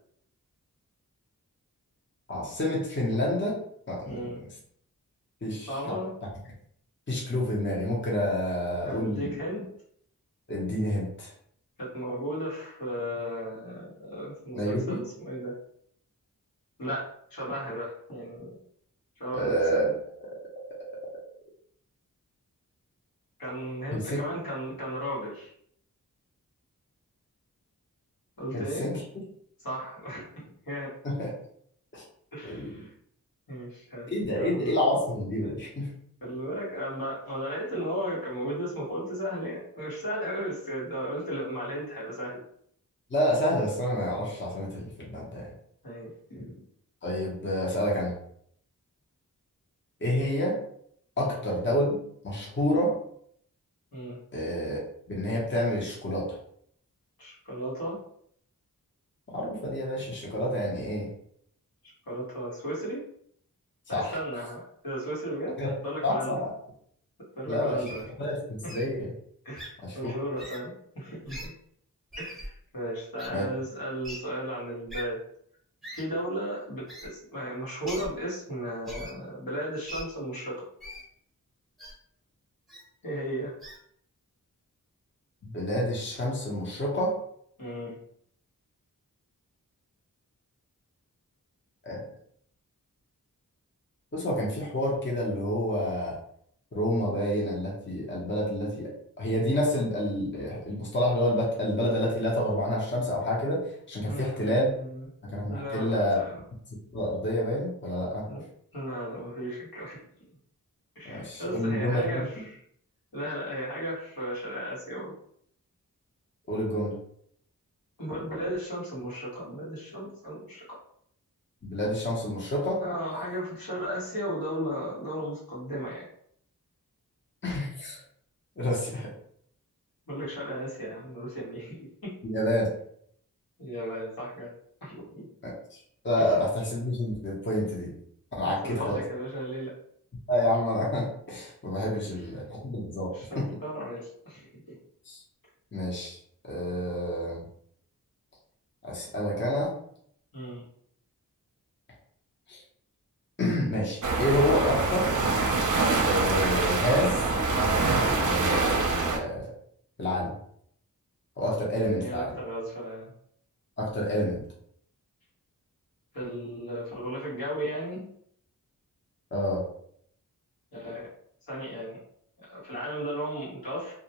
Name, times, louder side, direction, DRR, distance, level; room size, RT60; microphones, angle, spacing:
voice 1, 2.3-3.6 3.9-4.3 5.4-6.0 7.1-9.3 10.5-11.3 14.6-15.0 19.3-19.9 20.2-20.4 23.9-24.2 28.5-29.0 31.0-31.3 31.9-32.0 32.4-32.7 34.1-35.9 43.1-45.5 47.0-48.2 50.0-50.6 51.2-53.0 54.3-54.8 55.1-56.4 59.3-61.1 63.9-64.2 65.6-65.7 66.0-66.5 67.5-67.8 68.2-69.1 69.8-70.1 73.3-73.5 85.4-87.2 91.8-92.0 94.1-96.2 96.7-104.7 105.2-106.2 106.9-108.3 111.0-112.3 116.5-117.0 121.6-122.8 127.4-128.0 128.6-129.1 132.2-132.7 135.4-138.0 138.4-139.0 140.3-143.5 145.1-145.2 145.7-146.2 146.4-147.4 148.8-149.8 152.5-152.6 153.4-155.1 156.0-157.2 158.1-159.5 160.0-160.4 161.4-162.4 163.8-164.4 169.3-169.7, equal, 30° left, -4 dB, 0.8 m, -28 dB
voice 2, 4.0-4.4 5.7-6.1 8.8-9.7 11.8-15.5 16.8-18.6 19.2-19.8 23.4-25.5 28.4-28.8 29.6-30.9 32.3-32.9 33.5-34.7 36.2-42.4 45.8-46.6 51.2-51.4 53.9-54.2 57.2-58.0 60.5-60.6 61.8-63.0 63.9-65.6 65.8-66.3 67.4-68.1 68.6-68.7 69.4-71.5 72.2-75.2 75.9-80.7 83.0-83.5 87.6-88.0 104.0-105.0 105.5-106.4 108.2-108.4 108.7-110.0 110.9-112.6 113.1-115.1 118.0-120.6 122.8-126.1 130.1-132.2 133.6-134.5 134.8-135.3 138.4-139.7 143.1-144.8 150.3-150.6 161.7-163.1 166.1-168.0 170.7-171.1 171.5-172.0 172.4-173.9, equal, 70° left, -7 dB, 1.2 m, -35 dB
Wild animals, 67.8-68.0 68.7-68.9 69.6-69.7 70.4-70.6 71.3-71.5 72.1-72.5 73.2-73.3 74.0-74.2 74.9-75.0 75.8-76.0 76.9-77.1 77.9-78.1 78.9-79.1 79.9-80.0 80.8-81.0 81.8-81.9 82.7-82.8 83.6-83.8, equal, ahead, 0.8 m, -40 dB
sound 1, 154.0-159.2, right 3 dB, 55° right, 0.6 m, -25 dB
2.4 x 2.1 x 2.8 m, 0.66 s
cardioid pair, 45°, 36 cm